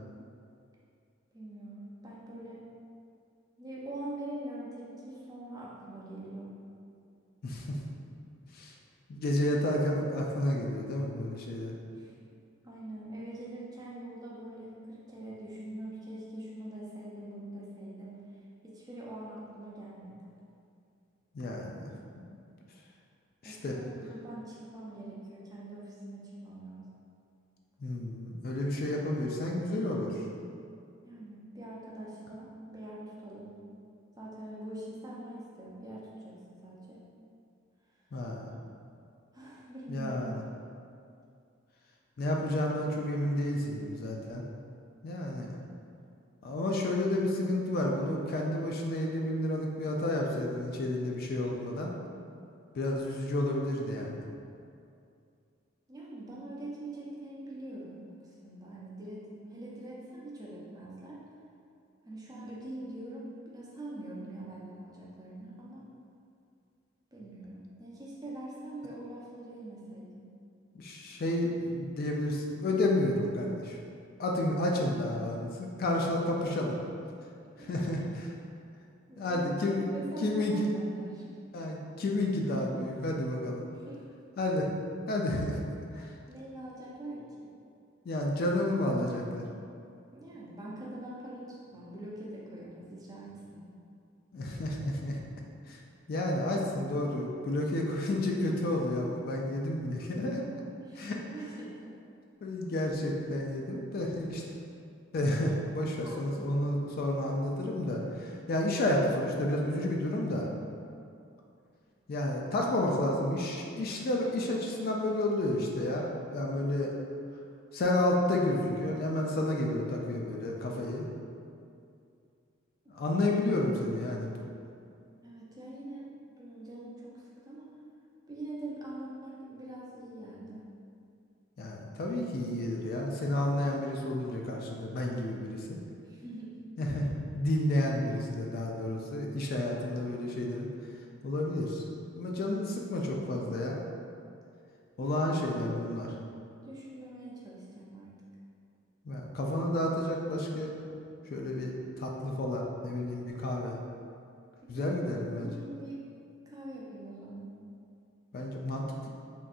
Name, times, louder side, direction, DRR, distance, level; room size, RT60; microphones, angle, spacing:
voice 1, 1.3-2.6 3.6-6.5 11.9-12.1 12.6-18.2 18.6-20.3 23.4-26.8 31.0-33.5 34.2-36.4 36.6-37.0 39.3-40.1 55.9-61.2 62.0-65.9 67.1-70.3 77.4-77.7 79.1-81.4 83.9-84.1 86.3-87.4 90.1-93.7 100.8-101.9 106.0-106.2 125.2-126.1 126.4-127.7 128.3-130.7 136.0-136.5 145.0-145.3 146.6-148.1 154.6-154.9 155.4-156.1 156.5-157.5, right 1 dB, 20° right, -5 dB, 0.5 m, -43 dB
voice 2, 7.4-7.8 8.5-8.7 9.1-11.7 21.3-21.9 23.4-23.8 27.8-30.3 38.1-38.5 39.9-40.4 42.2-44.4 45.0-45.5 46.4-51.9 52.7-54.2 70.7-73.8 74.2-76.8 77.6-78.3 79.2-79.9 80.2-80.5 81.5-83.6 84.4-84.7 85.1-86.1 88.0-89.4 94.3-95.2 95.7-95.8 96.1-100.5 101.0-101.2 102.4-104.4 105.1-110.5 112.1-116.9 117.7-121.1 122.9-124.3 131.6-135.8 136.8-140.7 141.2-141.8 142.2-143.8 145.0-146.2 149.0-150.7 151.3-153.8 154.7-155.5 158.3-159.1, left 1 dB, 50° left, 0 dB, 0.3 m, -31 dB
3.6 x 2.6 x 2.4 m, 2.4 s
head